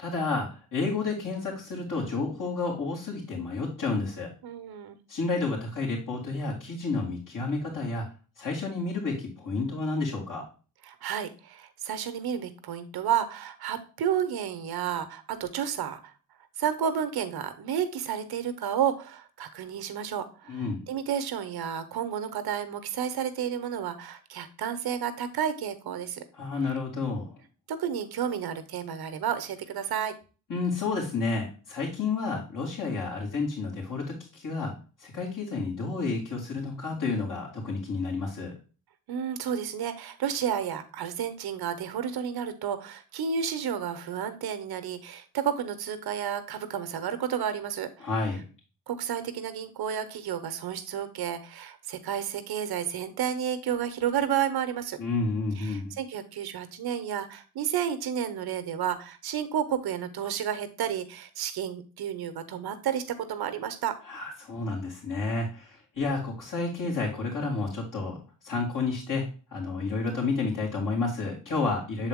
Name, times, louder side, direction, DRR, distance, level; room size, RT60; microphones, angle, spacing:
voice 1, 0.0-4.3 5.1-8.0 8.4-10.4 20.5-20.8 26.3-27.4 30.5-38.6 48.0-48.5 55.0-55.9 64.0-72.1, left 3 dB, 50° left, -7 dB, 2.4 m, -30 dB
voice 2, 4.4-5.0 10.8-16.1 16.6-26.2 27.8-30.1 39.1-47.9 48.9-55.0 55.6-63.9, right 8 dB, 65° right, 10 dB, 1.0 m, -31 dB
7.0 x 4.0 x 3.6 m, 0.36 s
hypercardioid pair, 45°, 41 cm